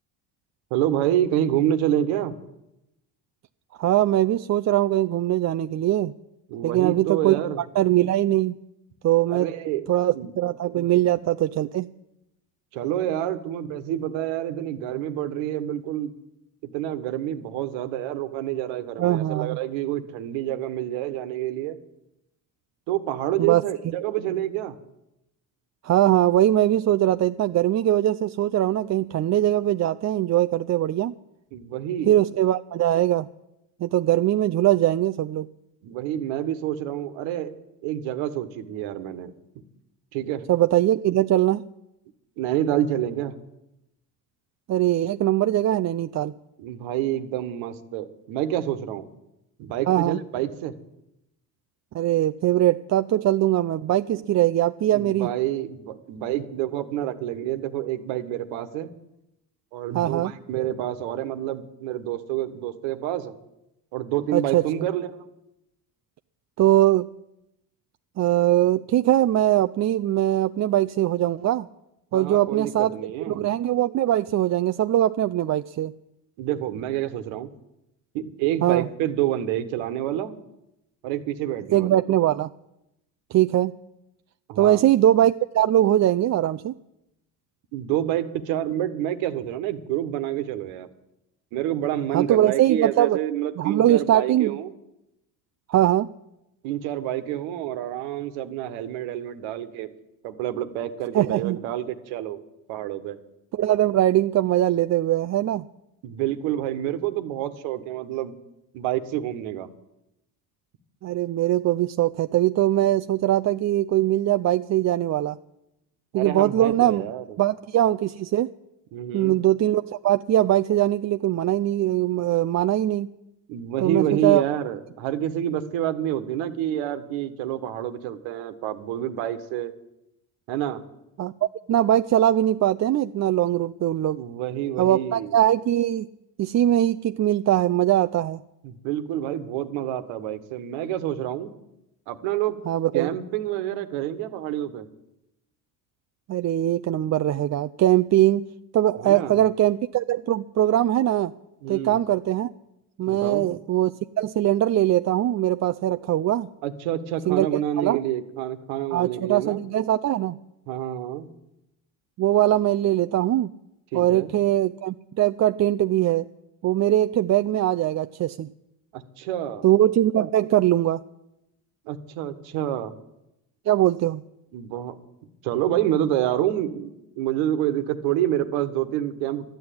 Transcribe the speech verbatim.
Hello भाई, कहीं घूमने चलें क्या? हाँ, मैं भी सोच रहा हूँ कहीं घूमने जाने के लिए। लेकिन वही अभी तक तो कोई यार। पार्टनर मिला ही नहीं। तो मैं अरे थोड़ा सोच रहा था कोई मिल जाता तो चलते। चलो यार, तुम्हें वैसे ही पता है यार, इतनी गर्मी पड़ रही है बिल्कुल। इतना गर्मी बहुत ज्यादा है यार, रुका नहीं जा रहा है घर हाँ में। ऐसा लग हाँ, रहा है कि कोई ठंडी जगह मिल जाए जाने के लिए। तो पहाड़ों जैसी बस ये- जगह पे चले क्या? हाँ हाँ, वही मैं भी सोच रहा था। इतना गर्मी की वजह से सोच रहा हूँ ना, कहीं ठंडे जगह पे जाते हैं, एंजॉय करते हैं बढ़िया। वही फिर उसके बाद मजा आएगा, नहीं तो गर्मी में झुलस जाएंगे सब लोग। वही मैं भी सोच रहा हूँ। अरे एक जगह सोची थी यार मैंने। ठीक है। अच्छा, बताइए किधर चलना है। नैनीताल चलें क्या? अरे, एक नंबर जगह है नैनीताल। भाई एकदम मस्त। मैं क्या सोच रहा हूँ, बाइक हाँ पे चले, हाँ। बाइक से। अरे फेवरेट, तब तो चल दूंगा मैं। बाइक किसकी रहेगी, आपकी या मेरी? बाई बाइक देखो अपना रख लेंगे। देखो एक बाइक मेरे पास है और हाँ दो हाँ। बाइक मेरे पास और है, मतलब मेरे दोस्तों के दोस्तों के पास। और दो तीन अच्छा बाइक तुम अच्छा। कर लेना। तो अ, ठीक है, मैं अपनी मैं अपने बाइक से हो जाऊंगा। हाँ और हाँ, जो कोई अपने दिक्कत साथ के नहीं जो है। लोग रहेंगे वो अपने बाइक से हो जाएंगे, सब लोग अपने अपने बाइक से। देखो मैं क्या क्या सोच रहा हूँ कि एक बाइक हाँ, पे दो बंदे, एक चलाने वाला और एक पीछे बैठने एक वाला। बैठने वाला। ठीक है। तो वैसे ही हाँ, दो बाइक पे चार लोग हो जाएंगे आराम से। दो बाइक पे चार। बट मैं क्या सोच रहा हूँ ना, एक ग्रुप बना के चलो यार। मेरे को बड़ा हाँ, मन तो कर रहा है वैसे ही कि ऐसे मतलब ऐसे मतलब हम तीन लोग चार बाइकें स्टार्टिंग। हों। हाँ हाँ। तीन चार बाइकें हों और आराम से अपना हेलमेट हेलमेट डाल के, कपड़े वपड़े पैक करके, बैग वैग डाल के चलो पहाड़ों पे। पूरा एकदम राइडिंग का मजा लेते हुए, है ना। बिल्कुल भाई, मेरे को तो बहुत शौक है मतलब बाइक से घूमने का। अरे मेरे को भी शौक है, तभी तो मैं सोच रहा था कि कोई मिल जाए बाइक से ही जाने वाला। क्योंकि अरे हम बहुत हैं लोग तो ना, यार। बात किया हूँ किसी से। हम्म, हम्म। दो तीन लोग से बात किया, बाइक से जाने के लिए कोई मना ही नहीं, म- माना ही नहीं। तो वही मैं वही सोचा। यार। हर किसी की बस की बात नहीं होती ना कि यार कि चलो पहाड़ों पे चलते हैं, पा- वो भी बाइक से, है ना। हाँ, और इतना बाइक चला भी नहीं पाते हैं ना इतना लॉन्ग रूट पे उन लोग। वही अब वही। अपना क्या है कि इसी में ही किक मिलता है, मजा आता है। बिल्कुल भाई, बहुत मजा आता है बाइक से। मैं क्या सोच रहा हूँ, अपना लोग हाँ बताइए। कैंपिंग वगैरह करें क्या पहाड़ियों पे? अरे एक नंबर रहेगा कैंपिंग। तब है ना। अ- अगर कैंपिंग का अगर प्रो, प्रोग्राम है ना, तो एक काम हम्म। करते हैं। मैं बताओ। वो सिंगल सिलेंडर ले लेता हूँ, मेरे पास है रखा हुआ। अच्छा अच्छा, सिंगल खाना गैस बनाने वाला। के लिए, खाना खाना हाँ, बनाने के लिए छोटा सा ना। जो गैस आता है ना, हाँ हाँ हाँ। वो वाला मैं ले लेता हूँ। ठीक और है। एक ठे कैंपिंग टाइप का टेंट भी है। वो मेरे एक ठे बैग में आ जाएगा अच्छे से। अच्छा तो वो चीज़ मैं पैक कर लूंगा। अच्छा अच्छा। क्या बोलते हो? बहुत, चलो भाई मैं तो तैयार हूँ। मुझे तो कोई दिक्कत थोड़ी है, मेरे पास दो तीन कैंप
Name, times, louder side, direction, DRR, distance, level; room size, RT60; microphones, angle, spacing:
voice 1, 0.7-2.3 6.5-7.6 9.3-9.9 10.1-10.3 10.7-10.9 12.7-16.1 16.6-21.8 22.9-24.7 31.5-32.1 35.8-37.5 37.8-39.3 40.1-40.5 42.4-43.4 46.6-49.1 49.6-50.8 54.9-58.9 59.7-63.3 63.9-65.2 72.1-73.4 76.4-77.5 78.1-80.3 81.0-82.0 84.5-84.8 87.7-90.9 91.5-94.7 96.6-99.9 100.2-102.4 102.7-103.2 106.0-108.3 108.7-109.7 116.1-117.2 118.9-119.4 123.5-129.7 130.5-130.8 134.1-135.4 138.6-141.5 142.1-142.6 142.9-144.9 149.0-149.4 151.6-152.0 153.1-153.5 156.6-159.6 160.7-161.3 163.9-164.3 168.9-169.7 171.9-172.9 174.5-174.9 175.4-179.5, right 12 dB, 75° right, 10 dB, 1.5 m, -28 dB
voice 2, 3.8-6.1 6.6-7.4 7.8-8.6 9.0-9.5 9.9-11.9 19.0-19.6 23.4-23.6 25.8-31.1 32.1-33.3 33.8-35.5 40.5-41.6 44.7-46.3 49.9-50.2 51.9-55.3 59.9-60.3 64.3-64.6 66.6-67.1 68.2-71.7 72.1-72.9 73.3-75.9 78.6-78.8 81.7-82.5 83.3-83.8 84.6-86.7 92.1-93.2 93.6-94.6 95.7-96.1 101.1-101.6 103.5-105.7 111.0-115.4 116.1-117.0 117.4-118.5 119.1-123.1 123.8-124.4 131.2-134.2 134.8-136.1 136.4-138.4 142.7-143.1 146.3-148.4 148.7-151.3 151.7-152.5 153.0-156.5 157.3-157.5 157.8-158.0 158.9-160.4 162.2-163.5 163.9-166.3 166.6-168.5 169.6-171.0 173.7-174.2, right 13 dB, 35° right, 9 dB, 0.5 m, -21 dB
12.5 x 9.4 x 8.6 m, 0.88 s
supercardioid pair, 75°, 47 cm